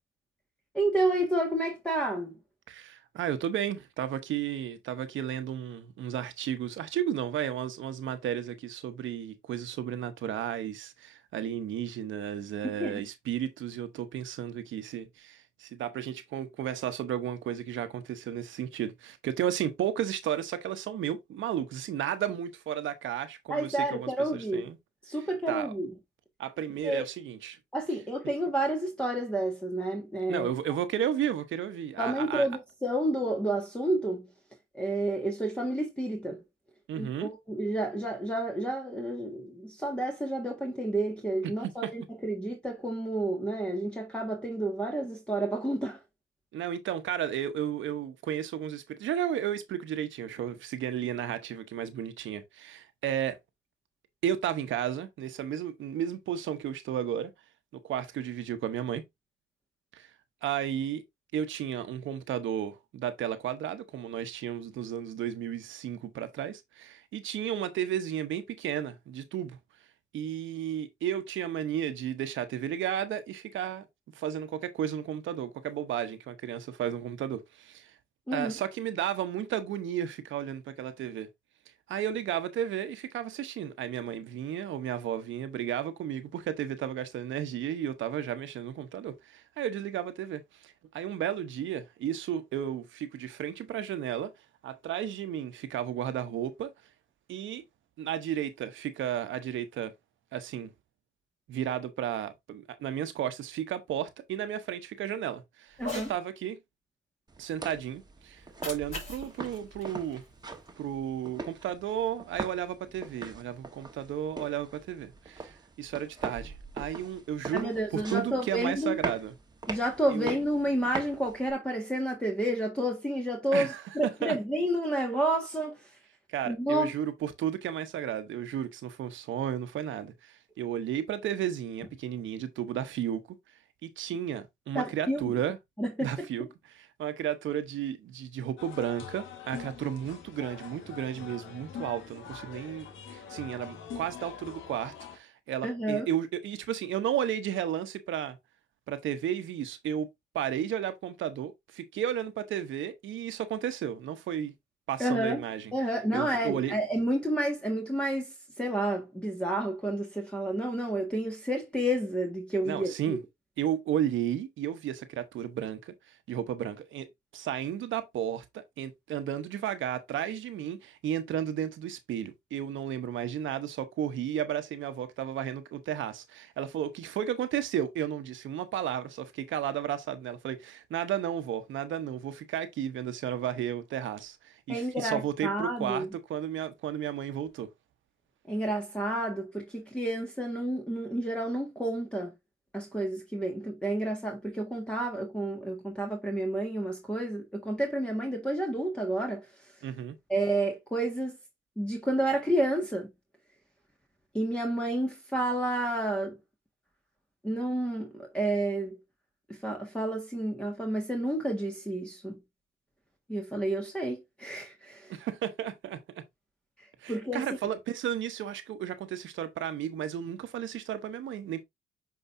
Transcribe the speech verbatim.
Então, Heitor, como é que tá? Ah, eu tô bem. Tava aqui, tava aqui lendo um- uns artigos, artigos não, vai, umas, umas matérias aqui sobre coisas sobrenaturais, alienígenas, eh, espíritos, e eu tô pensando aqui se, se dá pra gente con- conversar sobre alguma coisa que já aconteceu nesse sentido. Porque eu tenho, assim, poucas histórias, só que elas são meio malucas, assim, nada muito fora da caixa, como Ai, eu sei que sério, algumas quero pessoas ouvir. têm. Super quero Tá, ouvir. a primeira é o Porque, seguinte. assim, eu tenho várias histórias dessas, né? Não, É, eu, vou- eu vou querer ouvir, eu vou querer ouvir. só uma A, a, a- introdução do, do assunto, é, eu sou de família espírita. Uhum. Então, já, já, já, já, só dessa já deu para entender que não só a gente acredita, como, né, a gente acaba tendo várias histórias para contar. Não, então, cara, eu, eu, eu conheço alguns espíritos. Já já eu, eu explico direitinho, deixa eu seguir a linha narrativa aqui mais bonitinha. É, eu tava em casa, nessa mesma, mesma posição que eu estou agora, no quarto que eu dividi com a minha mãe. Aí eu tinha um computador da tela quadrada, como nós tínhamos nos anos dois mil e cinco para trás, e tinha uma TVzinha bem pequena, de tubo. E eu tinha mania de deixar a T V ligada e ficar fazendo qualquer coisa no computador, qualquer bobagem que uma criança faz no computador. Ah, Uhum. só que me dava muita agonia ficar olhando para aquela T V. Aí eu ligava a T V e ficava assistindo. Aí minha mãe vinha, ou minha avó vinha, brigava comigo porque a T V tava gastando energia e eu tava já mexendo no computador. Aí eu desligava a T V. Aí um belo dia, isso eu fico de frente para a janela, atrás de mim ficava o guarda-roupa e na direita fica a direita assim, virado para nas minhas costas fica a porta e na minha frente fica a janela. Eu Uhum. tava aqui sentadinho olhando pro, pro, pro, pro computador, aí eu olhava pra T V, olhava pro computador, olhava pra T V. Isso era de tarde. Aí um, eu Ai, meu juro Deus, por eu já tudo tô que é mais vendo. sagrado. Já tô Eu, vendo uma imagem qualquer aparecendo na T V, já tô assim, já tô prevendo um negócio. cara, eu Vou... juro por tudo que é mais sagrado. Eu juro que isso não foi um sonho, não foi nada. Eu olhei pra TVzinha pequenininha de tubo da Filco e tinha uma Tá filme. criatura da Filco, uma criatura de, de, de roupa branca, uma criatura muito grande, muito grande mesmo, muito alta. Eu não consigo nem. Sim, era quase da altura do quarto. Ela, e- Aham. eu, eu- e tipo assim, eu não olhei de relance pra, pra T V e vi isso. Eu parei de olhar pro computador, fiquei olhando pra T V e isso aconteceu. Não foi passando a Aham, imagem. aham. Eu, Não, vi- eu é, olhei. é, é muito mais, é muito mais, sei lá, bizarro quando você fala, não, não, eu tenho certeza de que eu vi Não, sim, aquilo. eu olhei e eu vi essa criatura branca, de roupa branca, en- saindo da porta, en- andando devagar atrás de mim e entrando dentro do espelho. Eu não lembro mais de nada, só corri e abracei minha avó que estava varrendo o terraço. Ela falou: O que foi que aconteceu? Eu não disse uma palavra, só fiquei calado, abraçado nela. Falei: Nada não, vó, nada não, vou ficar aqui vendo a senhora varrer o terraço. E, É f- e só voltei pro engraçado, quarto quando minha, quando minha mãe voltou. é engraçado porque criança não, não- em geral não conta as coisas que vem. Então, é engraçado porque eu contava, eu, con- eu contava para minha mãe umas coisas, eu contei para minha mãe depois de adulta agora, Uhum. é, coisas de quando eu era criança. E minha mãe fala, não, é, fa- fala assim, ela fala, mas você nunca disse isso. E eu falei, eu sei. Porque Cara, assim, fala- pensando nisso, eu acho que eu já contei essa história pra amigo, mas eu nunca falei essa história pra minha mãe. Nem...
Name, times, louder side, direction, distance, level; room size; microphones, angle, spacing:
voice 1, 0.7-2.4 12.8-13.0 23.5-24.7 25.0-25.9 26.8-27.0 27.7-30.5 32.0-34.3 34.7-36.4 36.9-46.0 78.3-78.5 105.8-106.1 117.5-119.0 119.7-125.8 126.5-126.9 134.7-135.2 135.8-136.3 145.6-146.1 155.0-155.4 155.7-163.2 184.7-186.1 188.5-192.3 192.7-199.4 200.3-201.3 201.8-203.1 204.3-206.4 207.4-209.0 209.6-212.4 213.3-215.1 217.1-217.5, right 1 dB, 5° left, 1.8 m, -30 dB
voice 2, 2.7-24.8 25.5-25.7 26.4-27.6 30.3-32.5 36.9-37.3 41.6-41.9 46.5-53.4 54.2-57.3 57.8-59.0 59.9-60.1 60.4-61.0 61.3-69.6 70.1-73.8 74.1-77.9 78.3-81.3 81.9-94.3 94.6-96.7 97.3-97.6 98.0-99.9 100.3-100.7 101.5-106.6 107.4-110.2 110.8-119.3 120.1-120.3 123.5-124.4 126.3-133.2 133.8-135.6 136.0-148.4 148.9-150.1 150.3-154.5 154.9-155.7 156.1-156.7 162.6-163.2 163.6-165.9 166.3-167.1 167.3-187.7 199.8-200.2 215.1-216.0 217.0-221.6, right 10 dB, 75° right, 1.0 m, -33 dB
Cat, 105.7-106.2 108.4-110.7, left 3 dB, 35° left, 5.2 m, -42 dB
sound 1, 107.3-121.5, right 3 dB, 20° right, 1.3 m, -42 dB
sound 2, 138.6-145.2, left 8 dB, 75° left, 1.7 m, -44 dB
8.1 x 4.8 x 2.7 m
cardioid pair, 90°, 20 cm